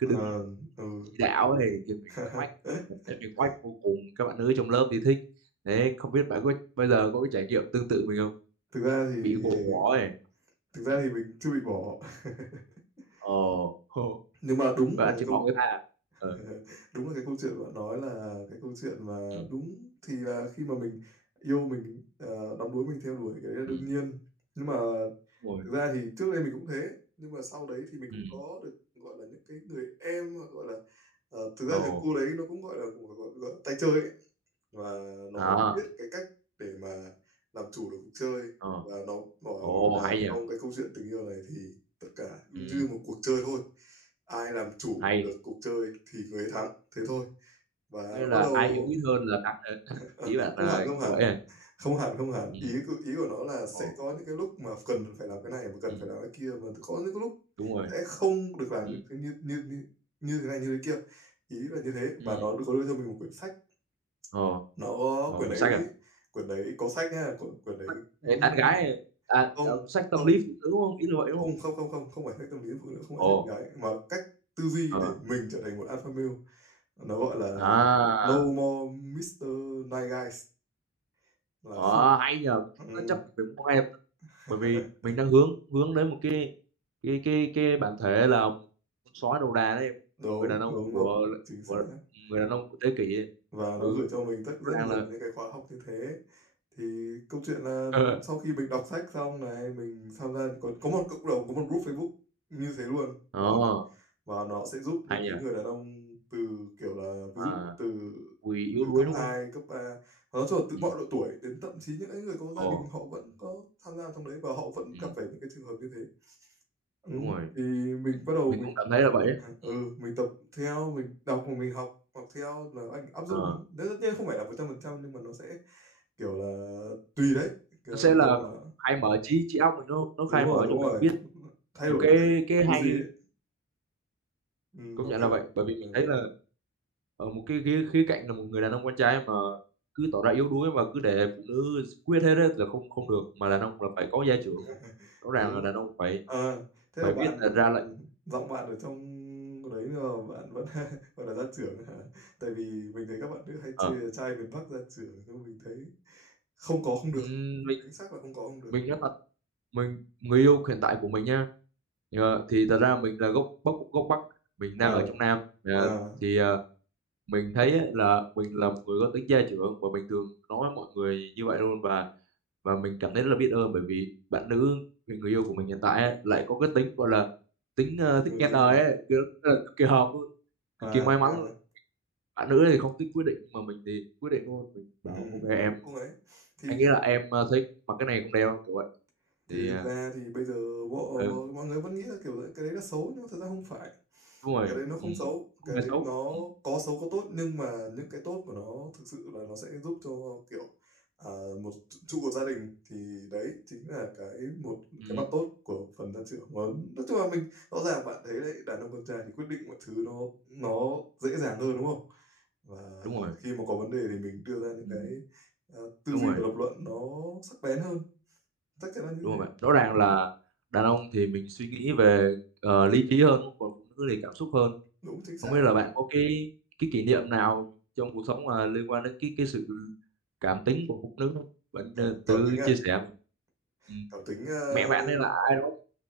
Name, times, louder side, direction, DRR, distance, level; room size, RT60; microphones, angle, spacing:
voice 1, 0.0-1.1 2.1-3.2 8.7-9.8 10.7-12.6 13.1-13.3 14.4-15.4 16.3-21.1 21.4-24.2 24.6-25.1 25.6-30.8 31.3-34.1 34.7-36.3 36.6-37.1 37.5-38.5 38.8-41.7 42.2-47.6 47.9-48.9 50.0-51.2 51.8-57.3 57.9-59.8 60.2-63.5 64.8-65.9 66.3-68.7 69.6-69.8 70.1-70.4 71.4-74.2 74.6-77.9 78.2-80.4 81.6-82.1 82.8-83.2 84.3-84.9 90.2-91.0 91.5-92.0 93.5-96.4 96.8-102.1 102.5-103.1 103.4-103.7 104.3-108.3 108.8-116.1 117.0-118.7 119.4-121.9 122.1-127.5 127.8-128.6 130.3-131.1 131.7-132.1 132.6-133.1 134.7-135.4 135.8-136.1 143.0-143.2 144.8-145.7 146.3-146.6 147.0-147.9 148.3-156.3 156.6-157.3 157.8-158.7 164.8-165.1 165.8-166.2 178.3-178.8 180.8-181.5 185.1-186.8 189.5-193.9 194.2-194.4 194.7-200.7 201.2-201.7 202.1-212.2 212.6-218.0 218.8-219.5 225.0-225.6 232.0-232.7 233.8-235.3, right 1 dB, 15° right, 1 dB, 1.3 m, -34 dB
voice 2, 1.2-2.0 2.4-2.5 3.2-5.2 5.7-8.3 9.2-10.1 13.2-14.2 15.0-15.8 16.2-16.4 19.3-19.5 23.7-23.8 25.4-25.6 28.1-28.4 31.7-32.0 35.4-35.8 38.6-38.8 39.6-40.3 42.6-42.8 45.0-45.2 48.1-50.0 50.3-51.4 52.5-52.7 53.7-53.9 57.6-57.9 58.8-59.0 62.2-62.4 64.3-64.6 65.3-65.8 68.2-69.0 69.3-71.5 73.2-73.4 74.9-75.1 77.6-78.4 81.7-82.6 82.9-83.0 83.4-83.8 84.5-86.5 87.0-88.5 89.1-89.9 90.4-91.3 91.7-91.8 92.2-93.3 93.8-94.0 94.7-95.0 97.9-98.2 103.3-103.8 105.1-105.4 107.4-107.7 108.4-109.3 110.8-110.9 112.6-112.8 115.0-115.1 117.2-117.5 118.5-118.6 118.9-119.4 123.3-123.5 127.9-128.4 128.8-130.7 131.0-131.1 132.0-133.0 135.0-136.3 137.2-139.6 140.0-144.7 145.2-146.2 147.0-147.8 153.8-153.9 157.2-157.8 158.7-159.1 159.7-161.5 162.1-164.2 164.6-165.4 165.6-165.9 166.2-166.6 167.3-172.0 172.6-174.8 175.1-177.3 177.8-180.3 180.9-181.5 182.4-184.7 185.0-185.8 186.7-187.6 188.0-188.9 189.5-189.9 191.2-191.3 194.4-194.8 195.0-195.2 195.7-196.0 205.0-205.2 213.0-213.3 214.9-215.0 216.1-216.4 219.2-220.3 220.7-222.4 222.6-223.7 224.0-224.7 225.4-226.5 226.9-227.7 228.0-229.9 230.4-231.4 231.7-233.0 233.9-234.1 234.7-235.8, right 5 dB, 70° right, 10 dB, 0.4 m, -26 dB
5.3 x 3.0 x 2.7 m, 0.34 s
head